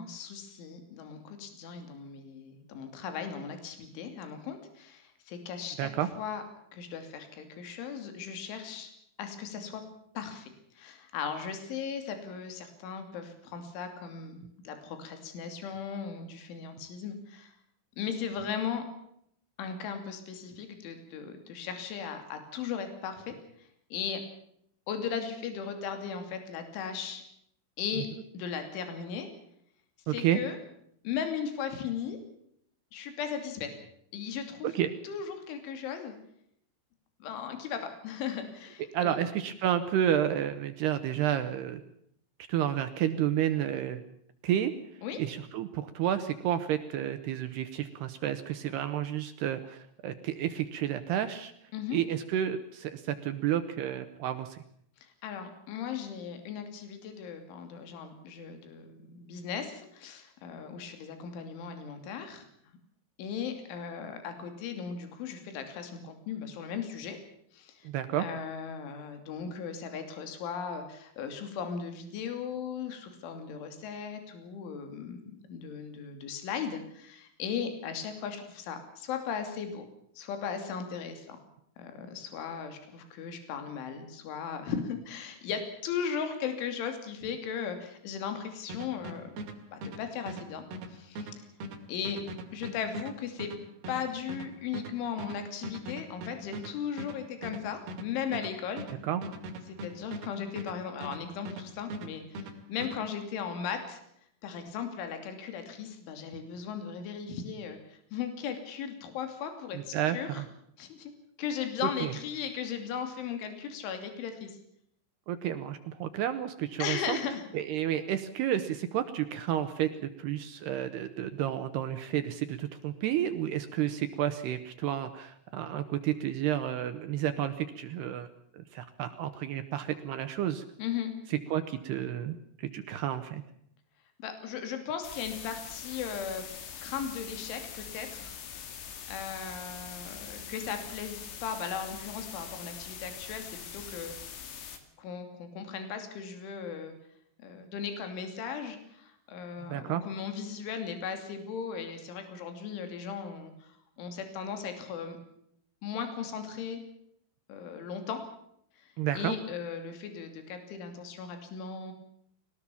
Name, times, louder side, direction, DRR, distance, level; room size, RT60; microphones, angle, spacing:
voice 1, 0.0-5.9 6.2-6.4 6.7-8.9 9.2-9.8 10.1-17.5 18.0-18.8 19.6-23.4 23.9-24.2 24.9-27.2 27.8-28.1 28.3-29.3 30.1-30.6 31.0-32.2 32.9-33.7 34.1-34.7 35.0-36.1 37.2-39.1 45.0-45.2 51.7-52.0 55.0-62.4 63.2-67.2 67.5-67.9 68.2-79.9 80.2-81.4 81.8-89.4 89.7-90.6 90.9-91.3 91.9-92.2 92.5-93.5 93.9-98.8 99.7-104.0 104.4-110.4 110.8-111.1 111.4-114.6 116.8-117.4 130.8-131.1 134.2-136.4 136.8-138.4 139.1-144.1 145.0-146.9 147.4-155.2 155.8-156.8 157.5-158.2 158.8-161.9, left 7 dB, 70° left, 7 dB, 5.1 m, -37 dB
voice 2, 30.1-30.4 34.6-34.9 38.9-41.8 42.5-44.0 44.4-44.7 45.2-51.5 51.9-54.6 67.8-68.3 99.1-99.2 109.7-110.4 111.8-112.2 115.3-117.2 117.5-128.3 128.5-130.6 131.3-133.4 149.7-150.0 159.0-159.4, right 11 dB, 75° right, 9 dB, 2.5 m, -31 dB
sound 1, 88.7-101.7 101.9-103.0, right 1 dB, 55° right, 3.9 m, -40 dB
TV-Static-Sound, 135.0-144.8, left 8 dB, 90° left, 5.2 m, -43 dB
22.5 x 18.5 x 7.1 m, 0.71 s
omnidirectional pair, 5.9 m